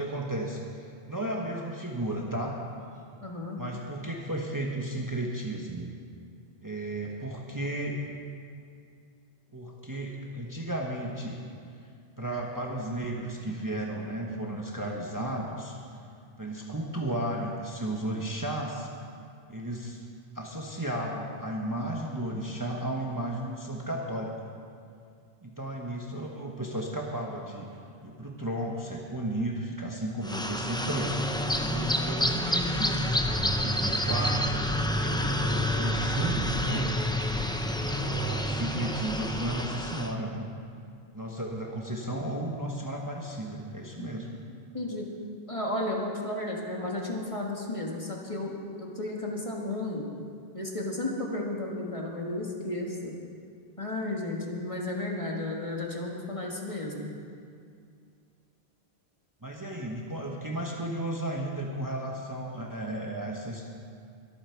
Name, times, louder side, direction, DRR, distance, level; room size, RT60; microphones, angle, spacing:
voice 1, 0.0-2.6 3.6-5.9 6.6-8.0 9.5-11.4 12.2-15.7 16.4-18.9 19.5-20.0 20.3-24.4 25.4-27.7 28.0-34.7 35.0-36.9 37.9-40.5 41.1-44.3 59.4-63.7, right 1 dB, 20° right, -1 dB, 1.1 m, -34 dB
voice 2, 3.2-3.6 44.0-45.1 45.5-48.5 48.8-50.0 50.5-53.1 53.8-57.1, left 1 dB, 30° left, -2 dB, 1.7 m, -33 dB
sound 1, 30.2-40.1, equal, 5° left, 0.5 m, -28 dB
22.0 x 8.8 x 4.5 m, 2.3 s
omnidirectional pair, 1.1 m